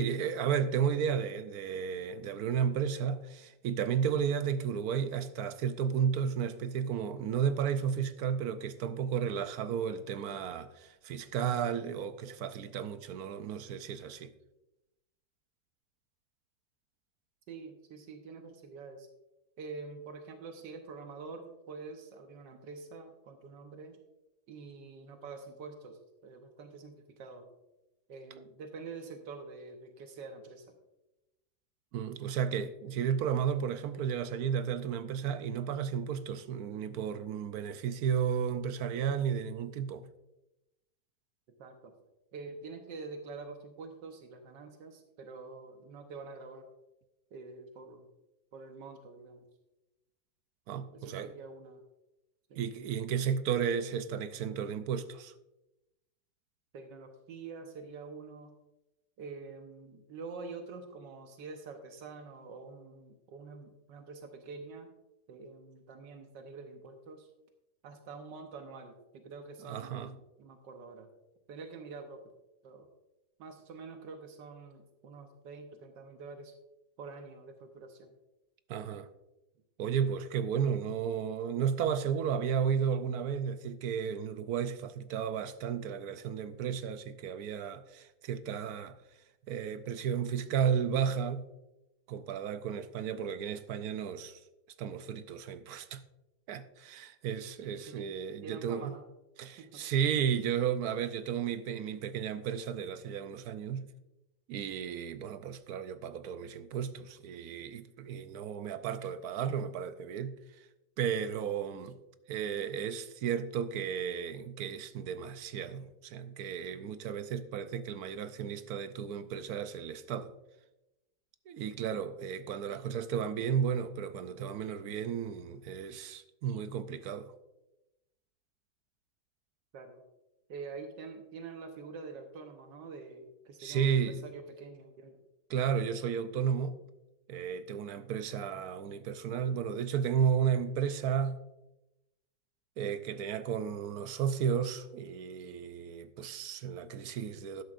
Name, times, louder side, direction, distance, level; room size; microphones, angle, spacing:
voice 1, 0.0-14.3 31.9-40.0 50.7-51.3 52.6-55.3 69.7-70.1 78.7-79.1 79.8-88.9 89.5-91.4 92.1-94.4 94.8-96.0 96.5-98.9 99.4-103.9 104.5-110.3 111.0-111.9 112.3-120.3 121.5-127.3 133.6-134.2 135.5-136.7 137.3-141.4 142.8-147.6, right 8 dB, 70° right, 1.0 m, -33 dB
voice 2, 17.5-19.1 19.6-24.0 24.5-27.5 28.1-30.7 41.6-41.9 42.3-46.7 47.3-48.1 48.5-49.5 50.9-51.8 52.5-52.6 56.7-58.5 59.2-64.9 65.3-67.3 67.8-71.1 71.5-72.2 72.6-72.9 73.4-76.5 77.0-78.1 97.9-98.1 98.4-99.1 99.6-99.8 122.2-122.3 129.7-130.0 130.5-135.2 138.5-138.7, right 4 dB, 90° right, 1.6 m, -46 dB
12.5 x 10.5 x 2.5 m
omnidirectional pair, 1.9 m